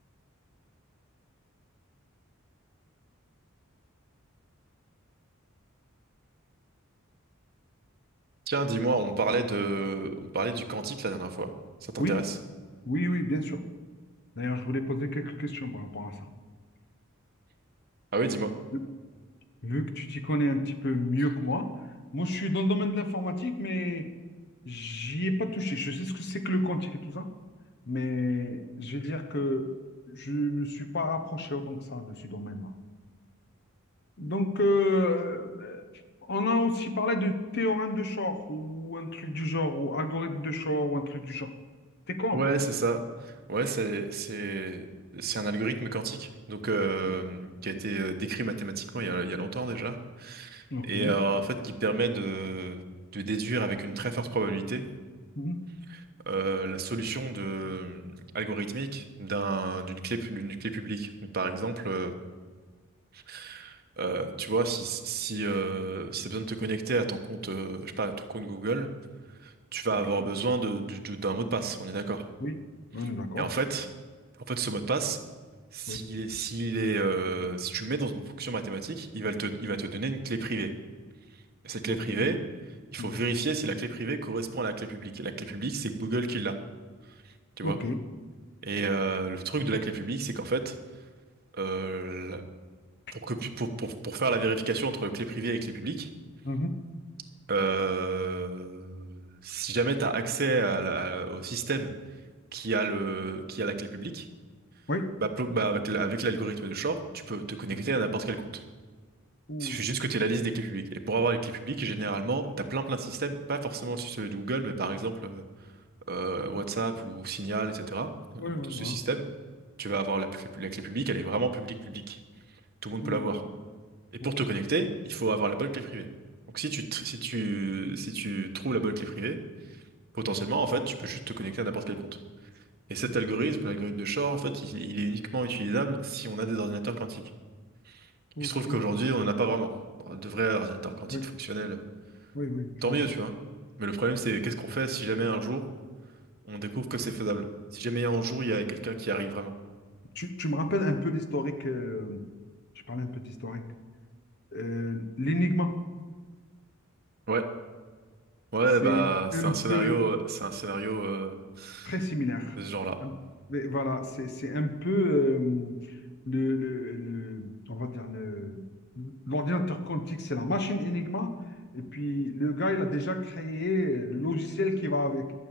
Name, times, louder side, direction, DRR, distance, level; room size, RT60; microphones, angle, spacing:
voice 1, 8.5-11.5 11.8-12.4 18.1-18.5 42.3-44.8 45.1-52.8 53.1-54.8 56.3-62.1 63.1-68.9 69.4-72.3 73.0-73.1 73.4-73.9 74.5-75.2 75.7-80.7 81.6-82.4 82.9-86.5 87.6-87.8 88.6-90.7 91.5-92.4 93.1-96.1 97.5-101.9 102.5-104.3 105.2-108.6 109.6-115.4 116.1-119.2 119.8-122.2 122.8-123.4 124.1-126.1 126.5-129.4 129.7-129.8 130.1-132.1 132.9-137.2 137.9-138.1 138.4-139.7 140.0-141.8 142.8-143.3 143.8-145.6 146.5-149.5 157.3-157.5 158.5-161.9 162.6-163.0, right 3 dB, 50° right, 6 dB, 1.2 m, -30 dB
voice 2, 12.9-13.6 14.4-16.3 19.6-21.7 22.1-24.1 24.7-27.3 27.9-29.8 30.1-32.7 34.2-35.8 36.2-41.5 42.1-42.4 47.1-47.2 50.7-51.1 55.4-55.6 70.1-70.2 72.4-72.6 72.9-73.5 75.9-76.0 81.9-82.3 83.0-83.2 87.6-88.0 96.4-96.7 104.9-105.1 109.5-109.9 118.4-119.0 123.0-123.5 130.2-130.3 138.4-138.8 141.1-141.3 142.3-143.0 150.1-152.2 152.9-153.6 154.5-155.7 158.8-159.1 159.3-160.0 161.8-162.6 163.0-163.1 163.5-166.0 166.3-168.6 169.0-171.3 171.7-175.3, left 1 dB, 55° left, 8 dB, 1.2 m, -30 dB
12.5 x 6.8 x 8.9 m, 1.5 s
head